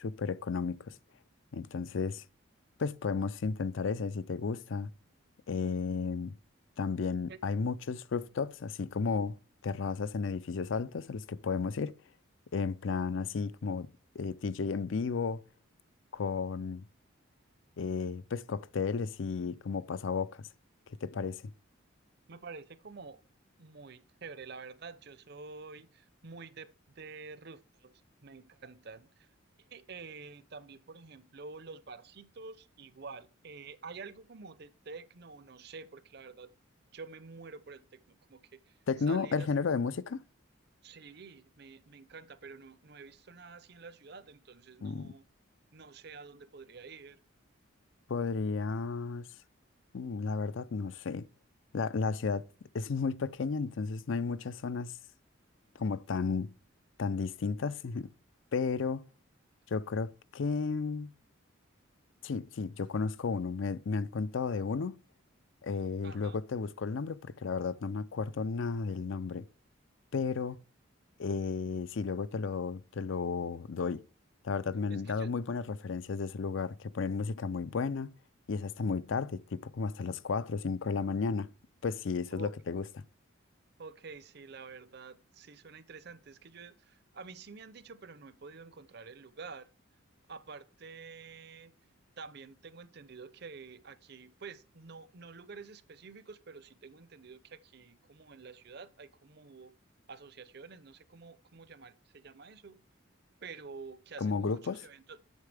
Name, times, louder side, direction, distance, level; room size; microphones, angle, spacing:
voice 1, 0.0-1.0 1.5-2.2 2.8-4.9 5.5-6.3 6.8-9.4 9.6-12.0 12.5-13.9 14.1-15.4 16.1-16.8 17.8-20.4 21.0-21.4 38.9-40.2 44.8-45.1 48.1-49.3 49.9-51.3 51.7-52.5 52.7-55.0 55.8-56.5 57.0-58.1 58.5-59.1 59.7-61.1 62.2-64.9 65.6-69.5 70.1-70.6 71.2-74.0 74.4-78.2 78.5-81.5 81.8-82.8 104.2-104.8, left 5 dB, 65° left, 0.5 m, -33 dB
voice 2, 22.3-23.2 23.6-29.3 29.6-36.5 36.9-38.8 39.1-39.5 40.8-45.2 45.7-47.2 66.0-66.4 74.9-75.3 82.3-82.5 83.8-89.7 90.3-91.8 92.2-99.7 100.1-102.8 103.4-105.2, right 4 dB, 50° right, 0.7 m, -49 dB
8.1 x 7.4 x 3.4 m
head